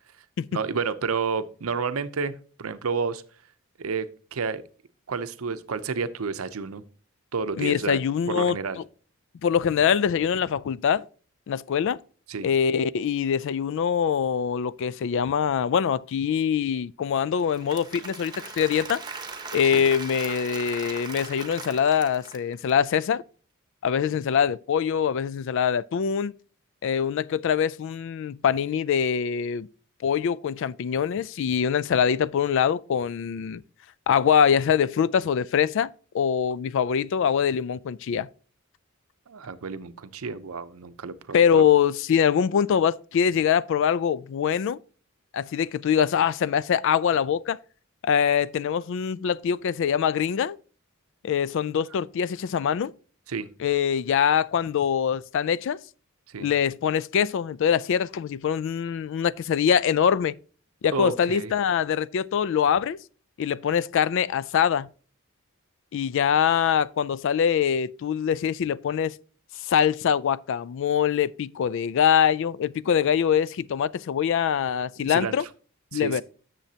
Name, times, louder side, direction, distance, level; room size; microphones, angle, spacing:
voice 1, 0.5-2.3 2.6-3.2 3.8-4.6 5.1-6.9 7.3-8.0 8.3-8.8 12.3-12.5 19.7-19.8 24.0-24.2 39.3-41.7 53.3-53.5 56.3-56.5 60.9-61.5 75.0-75.5 75.9-76.2, right 5 dB, 85° right, 0.6 m, -30 dB
voice 2, 7.6-8.8 9.4-11.1 11.5-12.0 12.4-19.0 19.5-23.2 23.8-26.3 26.8-29.7 30.0-33.6 34.1-35.9 36.1-38.3 41.3-44.8 45.3-47.6 48.0-50.6 51.2-52.9 53.6-55.8 56.4-60.4 60.8-63.0 63.4-64.9 65.9-69.2 69.7-75.4 75.9-76.2, left 8 dB, 65° left, 0.3 m, -23 dB
Applause / Crowd, 17.4-22.7, right 4 dB, 20° right, 1.0 m, -39 dB
10.5 x 6.9 x 2.8 m
head